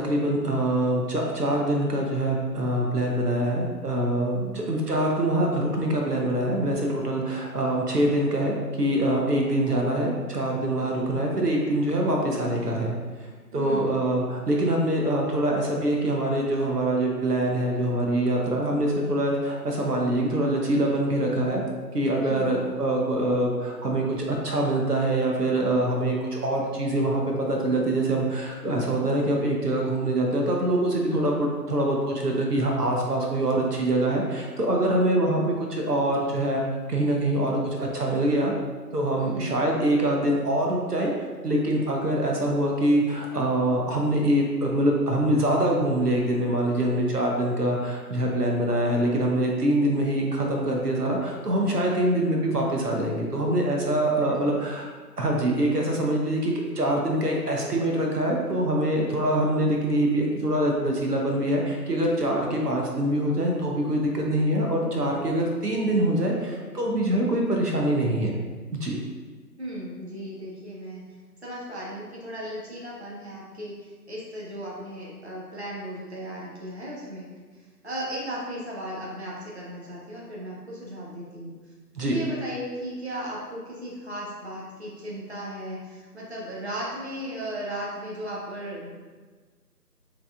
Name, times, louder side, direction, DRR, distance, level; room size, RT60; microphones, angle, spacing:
voice 1, 0.0-12.9 13.5-21.6 21.9-36.6 36.9-38.5 38.9-41.1 41.4-54.9 55.2-68.3 68.7-69.0 81.9-82.2, right 1 dB, 65° right, 0 dB, 0.9 m, -24 dB
voice 2, 4.3-4.7 13.5-13.8 22.2-22.6 35.0-35.3 39.2-39.5 54.2-54.6 69.6-71.0 71.4-77.3 77.8-81.5 82.0-89.0, equal, 40° right, -5 dB, 0.8 m, -36 dB
5.7 x 3.5 x 2.4 m, 1.4 s
figure-of-eight pair, 165°, 50 cm